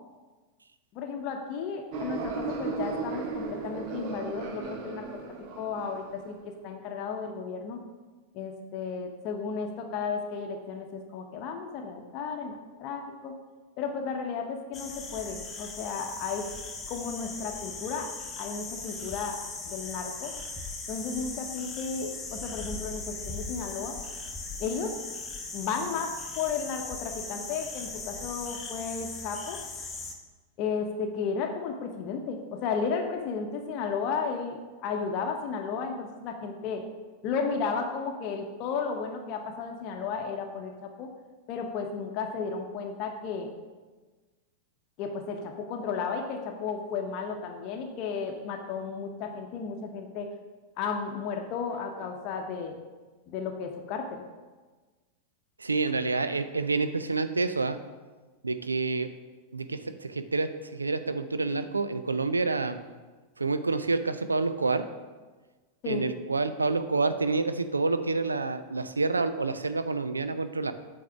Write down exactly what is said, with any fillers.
Por ejemplo, aquí en nuestro caso, pues ya estamos completamente invadidos. Yo creo que el narcotráfico ahorita es el que está encargado del gobierno. Este, según esto, cada vez que hay elecciones es como que vamos a erradicar el narcotráfico, pero pues la realidad es que no se puede. O sea, hay como nuestra cultura, hay mucha cultura del narco. Entonces mucha gente, o sea, por ejemplo en cuestión de Sinaloa, ellos van más por el narcotraficante, que en su caso fue Chapo, este, que era como el presidente. O sea, él era el presidente de Sinaloa, él ayudaba a Sinaloa, entonces la gente lo miraba como que él, todo lo bueno que ha pasado en Sinaloa era por el Chapo, pero pues nunca se dieron cuenta que, que pues el Chapo controlaba y que el Chapo fue malo también y que mató mucha gente y mucha gente ha muerto a causa de, de lo que es su cártel. Sí, en realidad es, es bien impresionante eso, ¿eh? De que, de que se, se, genera, se genera esta cultura del narco. En Colombia era, fue muy conocido el caso de Pablo Escobar, sí, en el cual Pablo Escobar tenía casi todo lo que era la, la sierra o la selva colombiana controlada.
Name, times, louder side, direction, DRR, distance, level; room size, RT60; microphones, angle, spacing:
voice 1, 0.9-7.8 8.3-13.3 13.8-16.5 16.9-18.1 18.4-19.4 19.7-20.3 20.9-24.0 24.6-25.0 25.5-29.6 30.6-36.8 37.2-41.1 41.5-43.5 45.0-50.3 50.8-52.8 53.3-54.2 65.8-66.1, left 5 dB, 40° left, 4 dB, 0.8 m, -34 dB
sound 1, 1.9-6.3, right 4 dB, 45° right, 0.9 m, -35 dB
sound 2, 14.7-30.2, left 3 dB, 15° left, 1.0 m, -39 dB
voice 2, 55.6-57.8 58.4-59.1 59.5-62.8 63.4-64.8 65.9-70.7, right 3 dB, 80° right, 11 dB, 0.4 m, -28 dB
8.2 x 3.6 x 5.9 m, 1.3 s
figure-of-eight pair, 90°, 0 cm